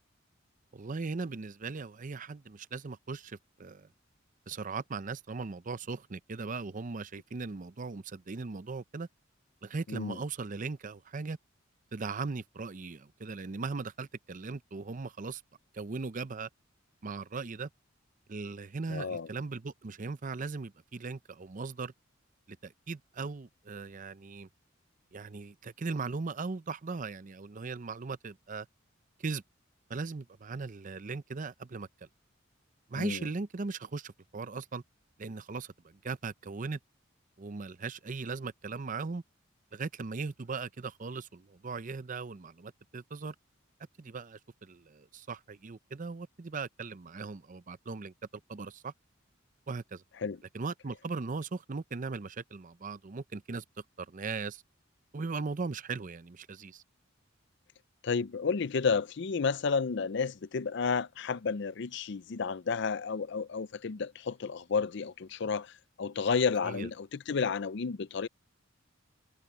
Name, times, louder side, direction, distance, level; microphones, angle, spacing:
voice 1, 0.7-3.9 4.5-9.1 9.6-11.4 11.9-15.4 15.7-16.5 17.0-17.7 18.3-21.9 22.5-24.5 25.1-28.7 29.2-29.4 29.9-31.9 32.9-34.8 35.2-36.8 37.4-39.2 39.7-43.3 44.0-48.1 48.5-48.9 49.7-50.0 50.5-53.6 54.0-54.6 55.1-56.8 66.6-66.9, right 4 dB, 40° right, 0.6 m, -38 dB
voice 2, 18.9-19.3 33.0-33.2 50.2-50.4 58.0-65.7 66.0-68.3, left 5 dB, 60° left, 0.5 m, -31 dB
head